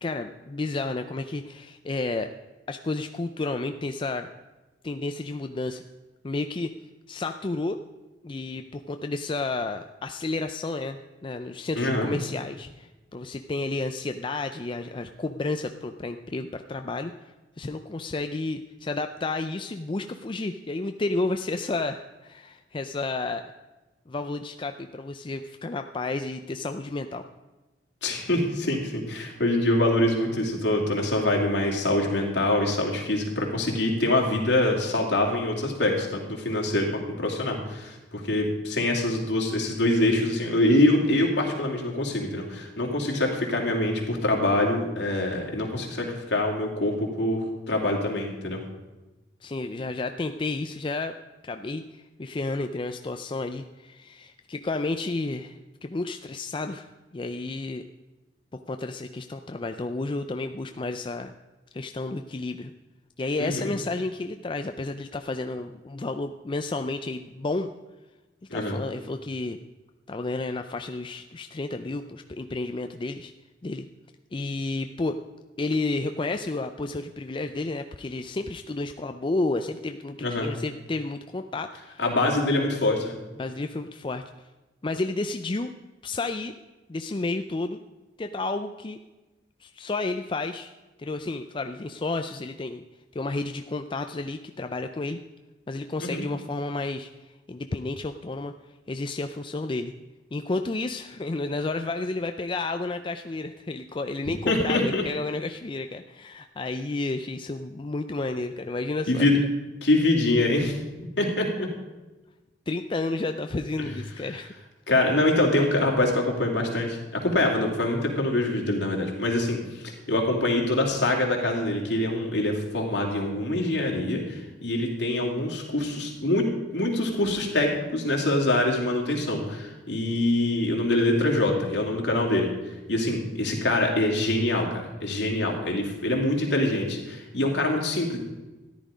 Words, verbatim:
Cara, bizarro, né? Como é que é, as coisas culturalmente têm essa tendência de mudança. Meio que saturou e por conta dessa aceleração, né, né, nos centros Uhum. comerciais. Para você ter ali a ansiedade e a, a cobrança para emprego, para trabalho, você não consegue se adaptar a isso e busca fugir. E aí o interior vai ser essa, essa válvula de escape para você ficar na paz e ter saúde mental. Sim, sim, sim. Hoje em dia eu valorizo muito isso. Eu tô, tô nessa vibe mais saúde mental e saúde física para conseguir ter uma vida saudável em outros aspectos, tanto do financeiro quanto do profissional. Porque sem essas duas, esses dois eixos, assim, eu, eu, eu particularmente não consigo, entendeu? Não consigo sacrificar minha mente por trabalho, é, e não consigo sacrificar o meu corpo por trabalho também, entendeu? Sim, já, já tentei isso, já acabei me ferrando, entrei numa situação aí. Fiquei com a mente, fiquei muito estressado. E aí, por conta dessa questão do trabalho. Então hoje eu também busco mais essa questão do equilíbrio. E aí essa é a Uhum. mensagem que ele traz, apesar de ele estar fazendo um um valor mensalmente aí bom, ele tá falando, ele Aham. falou que tava ganhando aí na faixa dos, dos trinta mil com os empreendimentos deles, dele. E, pô, ele reconhece a posição de privilégio dele, né? Porque ele sempre estudou em escola boa, sempre teve muito dinheiro, Aham. sempre teve muito contato. A base dele é muito forte, né? Mas ele foi muito forte. Mas ele decidiu sair desse meio todo, tentar algo que só ele faz, entendeu? Assim, claro, ele tem sócios, ele tem, tem uma rede de contatos ali que trabalha com ele, mas ele consegue de uma Uhum. forma mais independente e autônoma exercer a função dele. Enquanto isso, nas horas vagas ele vai pegar água na cachoeira. Ele, co- ele nem come água, ele pega água na cachoeira, cara. Aí eu achei isso muito maneiro, cara. Imagina Que, só, cara. vi... que vidinha, hein? trinta anos já tá fazendo isso, cara. Cara, não, então, tem um ca- rapaz que eu acompanho bastante. Acompanhava, não, faz muito tempo que eu não vejo o vídeo dele, na verdade. Mas assim, eu acompanhei toda a saga da casa dele, que ele é, um, ele é formado em alguma engenharia e ele tem alguns cursos, muito, muitos cursos técnicos nessas áreas de manutenção. E o nome dele é Letra J, é o nome do canal dele. E assim, esse cara é genial, cara. É genial. Ele, ele é muito inteligente. E é um cara muito simples.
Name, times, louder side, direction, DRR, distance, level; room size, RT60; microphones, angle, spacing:
voice 1, 0.0-2.3 2.7-4.3 4.8-5.8 6.2-6.7 7.1-7.8 8.2-17.1 17.6-23.5 24.1-27.2 49.4-51.1 51.4-57.8 58.5-61.3 61.7-62.7 63.2-67.7 68.5-69.6 70.1-73.3 73.6-73.9 74.3-75.2 75.6-82.0 83.4-84.2 84.8-85.7 86.0-86.5 86.9-87.8 88.2-89.0 89.6-90.7 91.0-92.8 93.1-95.2 95.7-97.1 97.5-98.5 98.9-99.9 100.3-109.4 112.7-114.5, left 2 dB, 30° left, 7 dB, 0.4 m, -31 dB
voice 2, 11.7-12.2 28.0-48.6 63.4-63.7 68.5-68.8 80.2-80.5 82.0-83.2 96.0-96.2 104.5-105.0 109.1-109.3 109.8-110.8 111.2-111.7 113.8-113.9 114.9-138.2, left 1 dB, 70° left, 0 dB, 2.8 m, -25 dB
14.0 x 10.5 x 5.1 m, 1.1 s
head